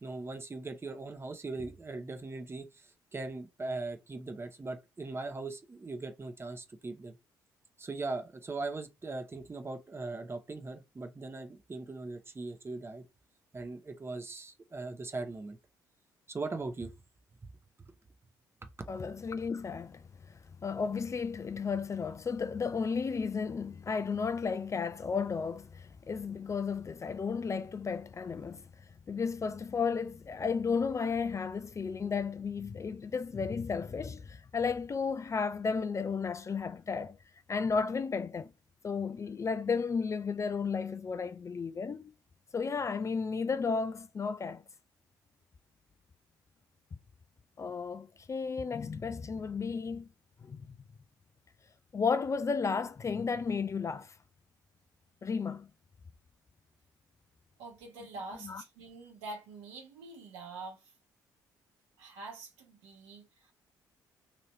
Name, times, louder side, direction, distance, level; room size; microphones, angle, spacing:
voice 1, 0.0-7.2 7.8-13.0 13.5-15.6 16.3-16.9, right 3 dB, 25° right, 0.9 m, -40 dB
voice 2, 18.9-20.0 20.6-28.7 29.1-37.2 37.5-38.5 38.8-42.1 42.5-44.6 47.6-50.1 50.4-50.8 51.9-54.1 55.2-55.7 58.4-58.6, left 5 dB, 30° left, 0.4 m, -33 dB
voice 3, 57.6-60.9 62.0-63.5, right 3 dB, 70° right, 1.3 m, -46 dB
3.0 x 3.0 x 4.2 m
figure-of-eight pair, 45°, 10 cm